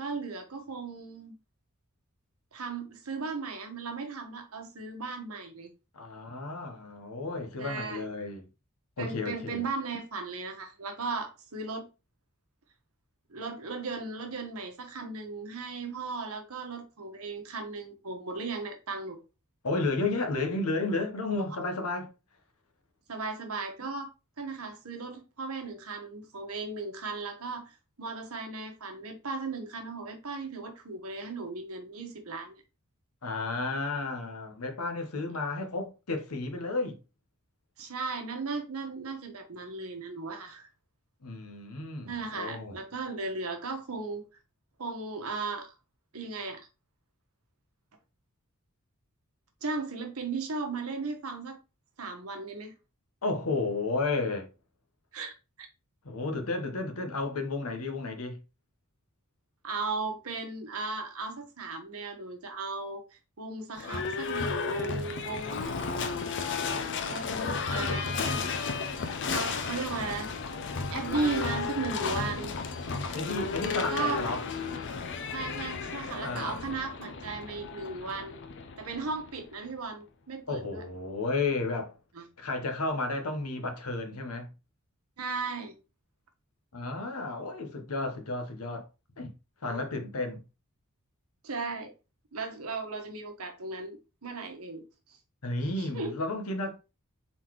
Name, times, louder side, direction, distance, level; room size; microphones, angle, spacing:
voice 1, 0.0-1.3 2.5-5.7 7.6-8.0 9.0-11.9 13.3-19.2 23.1-24.1 24.4-32.5 37.8-40.7 42.1-44.2 44.8-45.7 46.1-46.7 49.6-51.6 52.0-52.7 55.1-55.7 59.6-63.0 63.4-65.7 67.0-68.1 69.2-70.3 70.9-72.5 73.7-74.3 75.3-78.4 78.8-80.8 82.2-82.3 85.2-85.7 89.7-89.8 91.4-91.9 92.3-94.8 95.8-96.1, right 4 dB, 70° right, 1.1 m, -36 dB
voice 2, 5.9-8.5 9.0-9.6 19.6-22.1 33.2-37.0 41.2-42.8 53.2-54.5 56.0-58.4 73.1-74.4 76.2-76.6 80.5-82.0 82.4-84.5 86.7-88.9 89.2-89.3 89.6-90.4 95.4-96.8, left 3 dB, 80° left, 1.0 m, -32 dB
Livestock farm animals working animals / Bell, 63.8-79.6, left 5 dB, 55° left, 0.6 m, -33 dB
4.1 x 3.8 x 3.0 m
head